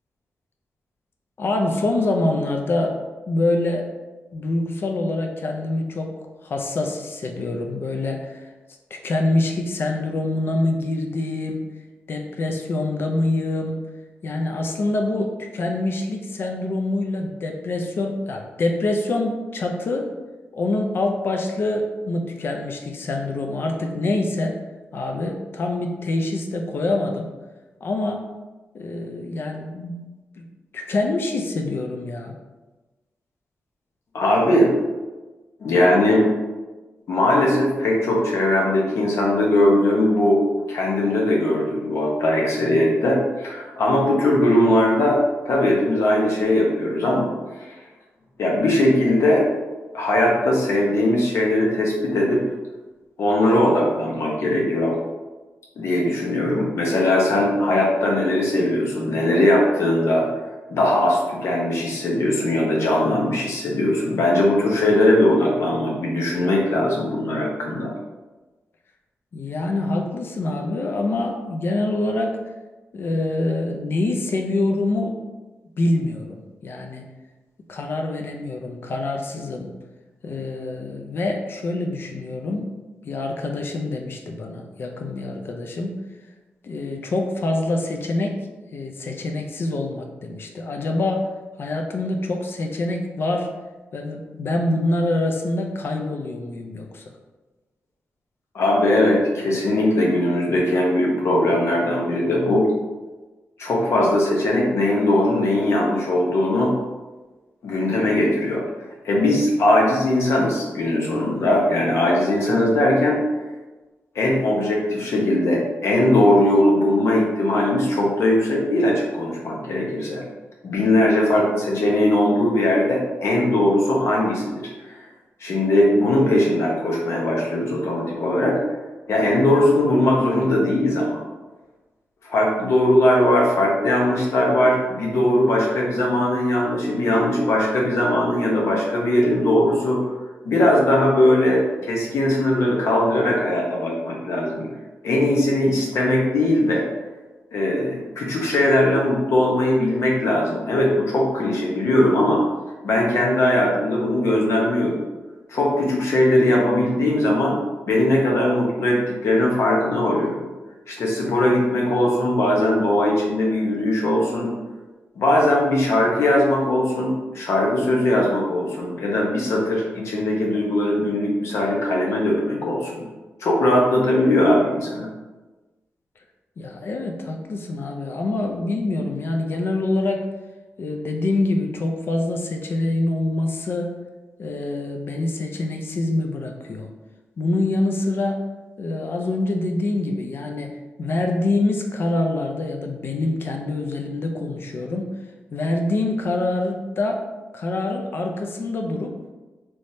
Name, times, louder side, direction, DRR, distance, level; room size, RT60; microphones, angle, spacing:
voice 1, 1.4-3.0 3.3-3.9 4.3-6.1 6.4-8.4 8.9-11.7 12.1-13.8 14.2-20.1 20.5-24.6 24.9-27.3 27.8-28.2 28.7-30.1 30.4-30.5 30.7-32.4 69.3-72.4 72.9-75.2 75.8-77.0 77.7-79.7 80.2-82.7 83.0-86.0 86.6-88.5 88.7-91.3 91.6-93.5 93.9-97.0 176.6-180.3 180.8-184.0 184.4-186.9 187.4-188.5 188.8-195.1 195.5-197.2 197.5-199.2, left 2 dB, 55° left, 3 dB, 0.4 m, -25 dB
voice 2, 34.1-34.7 35.6-36.3 37.1-45.2 45.5-47.3 47.7-47.8 48.4-49.5 49.9-52.4 53.2-54.9 55.8-60.3 60.7-67.9 98.5-102.7 103.6-106.7 107.6-108.6 109.0-113.2 114.1-120.2 120.6-124.7 125.4-128.6 129.1-131.2 132.2-140.0 140.4-144.7 145.0-146.9 147.5-152.4 152.8-155.0 155.5-157.6 157.9-160.4 160.9-164.5 165.2-173.0 173.4-175.1, left 1 dB, 80° left, -2 dB, 0.8 m, -20 dB
3.4 x 3.1 x 2.7 m, 1.2 s
wide cardioid pair, 165°, 5 cm